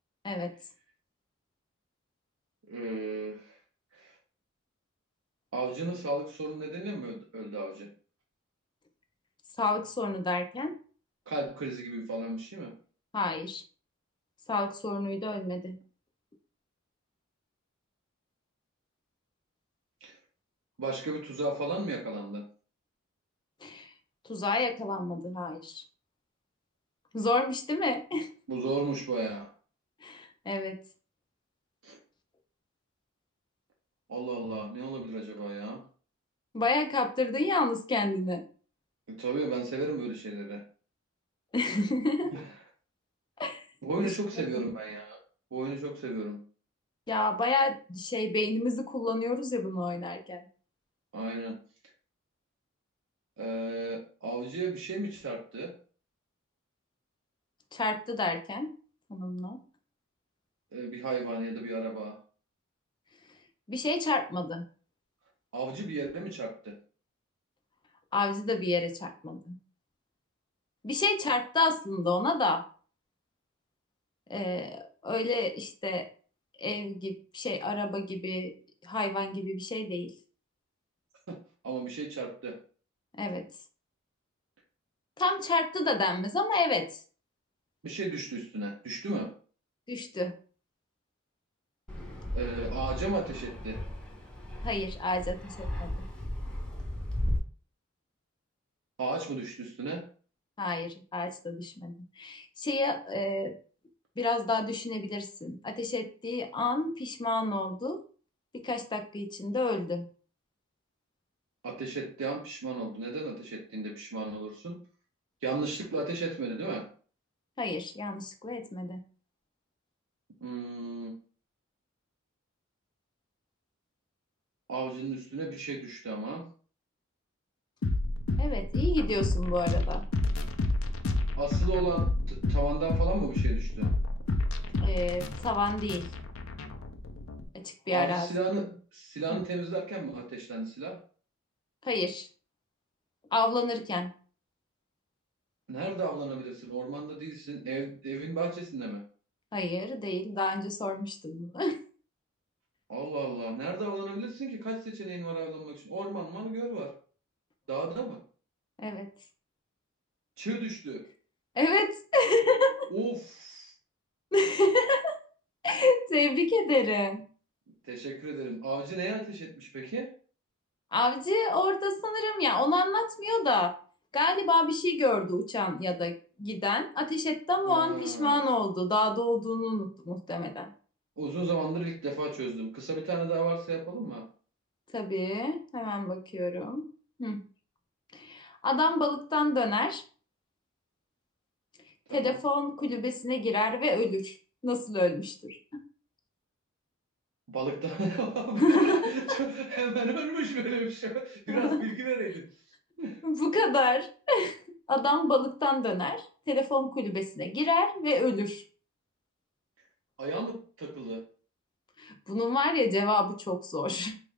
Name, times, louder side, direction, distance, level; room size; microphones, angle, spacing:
voice 1, 2.7-3.6 3.9-4.1 5.5-7.9 11.3-12.7 20.0-20.2 20.8-22.4 28.5-29.5 31.8-32.0 34.1-35.8 39.1-40.6 42.3-42.5 43.8-45.2 45.5-46.4 51.1-51.6 53.4-55.8 60.7-62.2 65.5-66.8 81.3-81.4 81.6-82.6 87.8-89.3 92.3-93.8 99.0-100.1 111.6-114.8 115.4-116.9 120.4-121.2 124.7-126.5 131.4-133.9 137.9-141.0 145.7-149.0 152.9-156.9 157.7-158.2 160.4-161.1 162.9-163.7 167.8-170.1 177.7-178.4 181.2-184.3 192.1-192.4 197.5-202.5 203.0-203.2 210.2-211.3, right 3 dB, 75° right, 0.6 m, -34 dB
voice 2, 9.6-10.7 13.1-13.6 14.5-15.8 23.6-23.9 24.3-25.8 27.1-28.3 30.0-30.8 36.5-38.4 41.5-42.4 43.4-43.7 44.0-44.4 47.1-50.5 57.7-58.7 59.1-59.6 63.7-64.6 68.1-69.6 70.8-72.6 74.3-76.1 76.6-78.5 78.8-80.1 83.2-83.5 85.2-86.9 89.9-90.3 94.6-95.9 100.6-103.5 104.2-108.0 108.5-110.1 117.6-119.0 128.4-130.0 134.8-136.1 137.5-138.3 139.3-139.4 141.8-142.3 143.3-144.1 149.5-151.8 158.8-159.1 161.6-162.9 164.3-165.2 165.6-167.2 170.9-173.7 174.1-180.7 184.9-186.9 187.2-187.4 188.1-190.0 192.1-194.3 194.6-195.8 198.5-199.4 201.5-201.8 203.2-204.6 204.9-208.6 212.0-214.2, left 2 dB, 20° left, 0.4 m, -29 dB
Fixed-wing aircraft airplane, 91.9-97.4, left 1 dB, 5° left, 0.8 m, -35 dB
sound 1, 127.8-137.4, left 2 dB, 85° left, 0.5 m, -29 dB
3.8 x 2.4 x 3.4 m
head